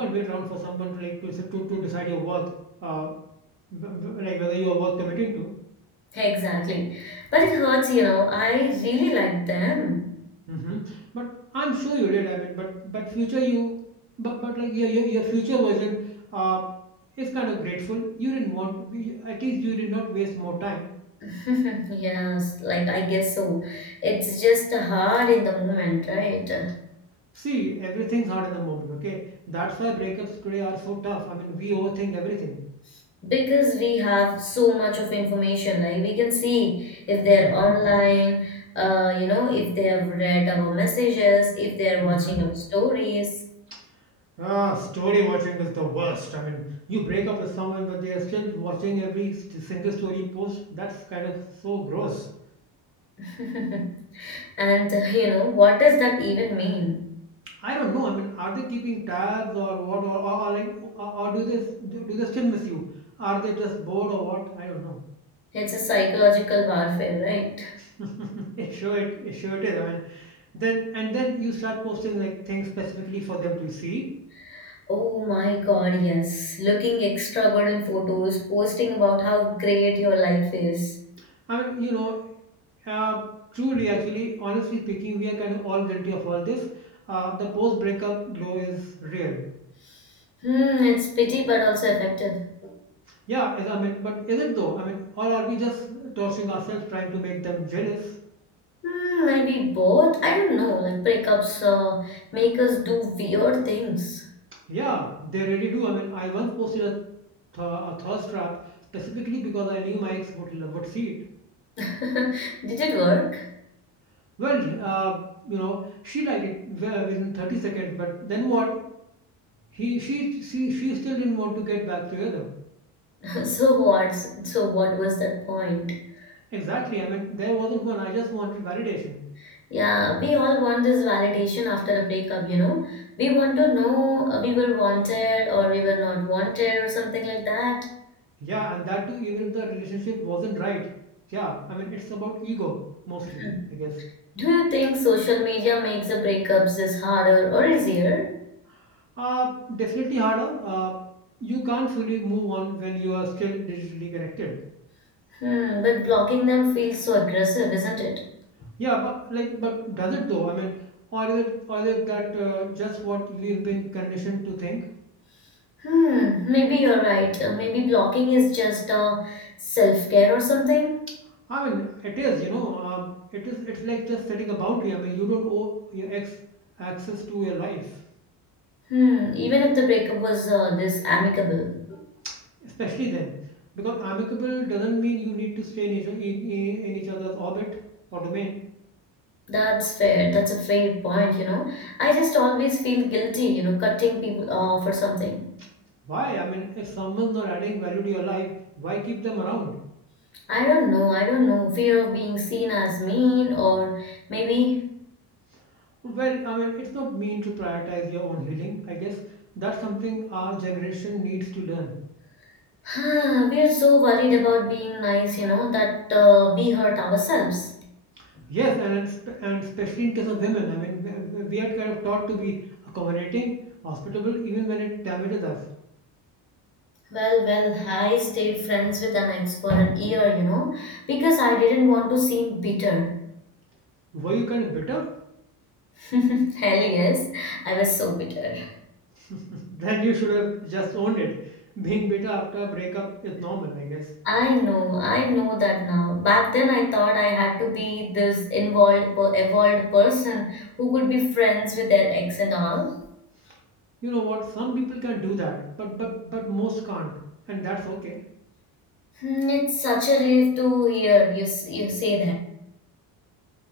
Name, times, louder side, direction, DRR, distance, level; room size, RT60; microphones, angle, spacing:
voice 1, 0.0-2.5 2.8-3.1 3.7-5.5 10.5-13.7 14.2-16.7 17.2-20.9 27.3-29.2 29.5-32.6 37.3-37.7 42.0-42.4 44.4-52.3 57.6-62.9 63.2-65.0 67.8-74.0 81.2-82.2 82.8-83.2 83.5-89.4 93.3-98.1 104.7-107.0 107.5-108.6 108.9-111.2 114.4-118.8 119.7-122.5 126.5-129.2 138.4-140.9 141.3-142.8 143.1-144.0 149.2-151.0 151.4-154.6 158.8-160.7 161.1-164.8 171.5-176.4 176.8-177.9 182.2-182.3 182.6-183.3 183.8-187.7 188.1-188.6 196.1-198.5 198.8-199.8 206.0-209.2 209.6-212.0 218.5-222.6 222.9-223.5 223.8-225.6 234.1-235.1 239.2-244.1 254.0-257.2 257.5-258.2, right 2 dB, 35° right, -2 dB, 0.4 m, -28 dB
voice 2, 6.1-10.1 21.2-26.8 33.2-43.3 53.2-57.0 65.5-67.7 74.5-80.9 89.9-90.0 90.4-92.7 98.8-104.2 111.8-113.5 123.2-126.3 129.4-137.9 143.2-143.7 144.4-148.3 155.4-158.2 165.8-171.1 178.9-182.0 189.5-195.5 200.5-204.8 212.8-217.7 227.1-233.2 236.0-238.7 244.2-252.9 259.2-262.3, left 3 dB, 30° left, -1 dB, 0.5 m, -22 dB
2.8 x 2.2 x 2.7 m, 0.77 s
cardioid pair, 150°, 41 cm